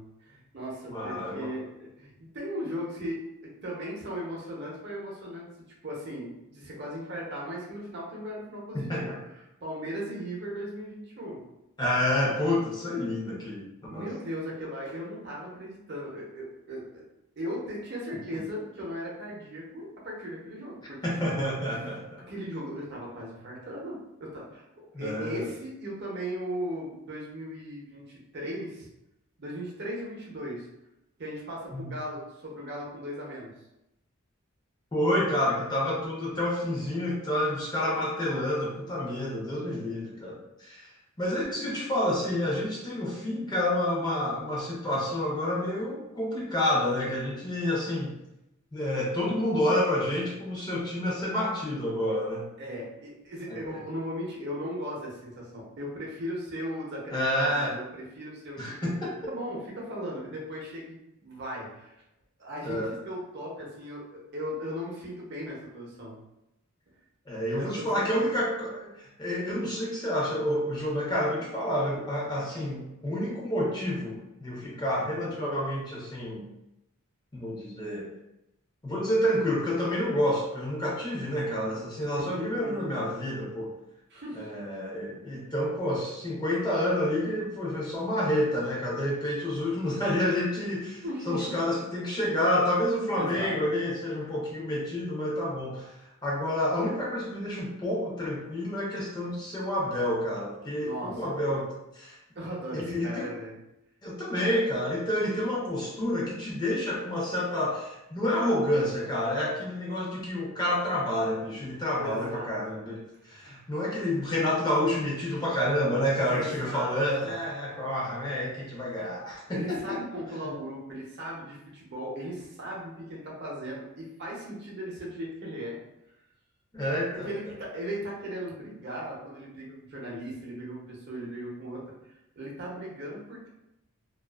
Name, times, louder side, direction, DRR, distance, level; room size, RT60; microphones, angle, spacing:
voice 1, 0.0-5.5 5.8-9.2 9.6-11.4 13.8-17.0 17.4-21.0 21.3-22.0 22.3-28.9 29.4-30.7 31.2-33.5 52.6-58.9 59.3-62.0 62.4-64.0 64.3-66.2 67.5-68.3 82.1-82.9 84.1-84.5 91.0-91.7 93.2-93.5 100.8-101.6 102.4-103.5 106.9-107.0 112.0-112.5 113.3-113.5 116.3-117.3 119.5-125.8 127.1-131.9 132.4-133.5, equal, 50° right, -3 dB, 0.7 m, -37 dB
voice 2, 0.9-1.5 8.7-9.2 11.8-13.7 13.9-14.1 21.0-22.2 24.9-25.4 31.7-32.0 34.9-40.4 40.7-40.9 41.2-48.1 48.7-52.5 53.5-53.6 57.1-57.7 58.6-59.1 62.6-62.9 67.3-76.4 77.3-78.1 78.8-83.7 84.4-95.9 96.2-101.7 101.9-102.2 102.7-103.3 104.0-120.0 126.7-127.3, left 1 dB, 20° left, -5 dB, 0.5 m, -29 dB
2.4 x 2.4 x 2.3 m, 0.88 s
head